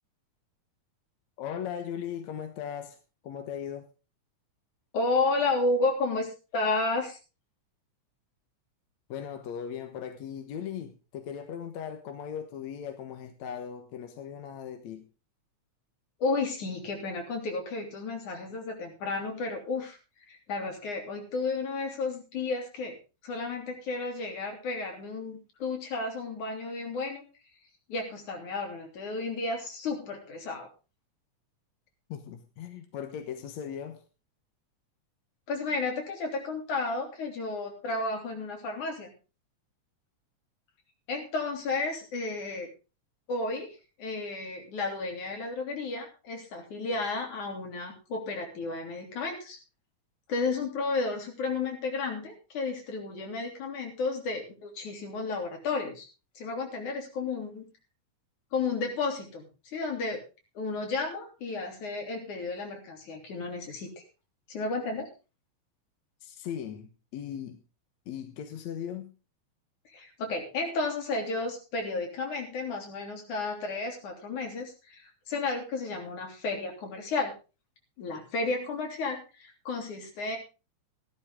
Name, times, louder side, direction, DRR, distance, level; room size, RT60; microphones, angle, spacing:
voice 1, 1.4-3.0 3.2-3.9 9.1-15.1 32.1-34.0 66.2-67.6 68.1-69.1, left 8 dB, 70° left, 6 dB, 2.5 m, -38 dB
voice 2, 4.9-6.3 6.5-7.2 16.2-20.0 20.3-23.0 23.2-27.2 27.9-30.7 35.5-39.1 41.1-42.7 43.3-43.7 44.0-49.6 50.3-56.1 56.4-57.6 58.5-60.2 60.6-63.9 64.5-65.1 69.9-77.3 78.0-80.4, left 3 dB, 90° left, 2 dB, 4.8 m, -32 dB
15.0 x 13.0 x 3.7 m, 0.32 s
omnidirectional pair, 3.3 m